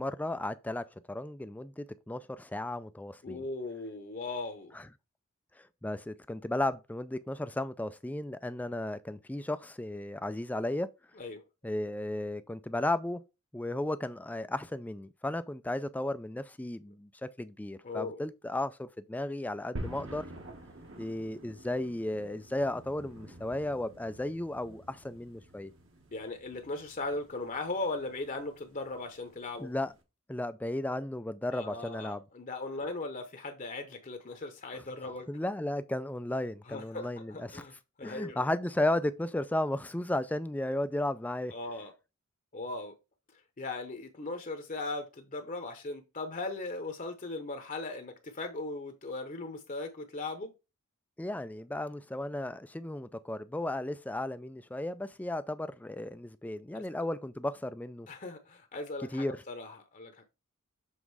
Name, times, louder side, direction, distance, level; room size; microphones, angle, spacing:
voice 1, 0.0-3.4 5.6-10.9 11.6-13.2 13.5-20.3 21.0-25.7 29.6-29.9 30.3-32.2 35.3-37.6 38.0-41.5 51.2-58.1 59.1-59.3, left 1 dB, 5° left, 0.3 m, -34 dB
voice 2, 3.2-4.8 11.2-11.4 17.8-18.2 26.1-29.7 31.5-35.3 36.7-38.5 41.5-41.9 42.5-42.9 43.6-50.5 56.7-56.8 58.1-60.2, left 2 dB, 35° left, 0.8 m, -38 dB
sound 1, 19.8-30.0, right 1 dB, 60° right, 1.5 m, -48 dB
7.3 x 3.6 x 4.7 m
head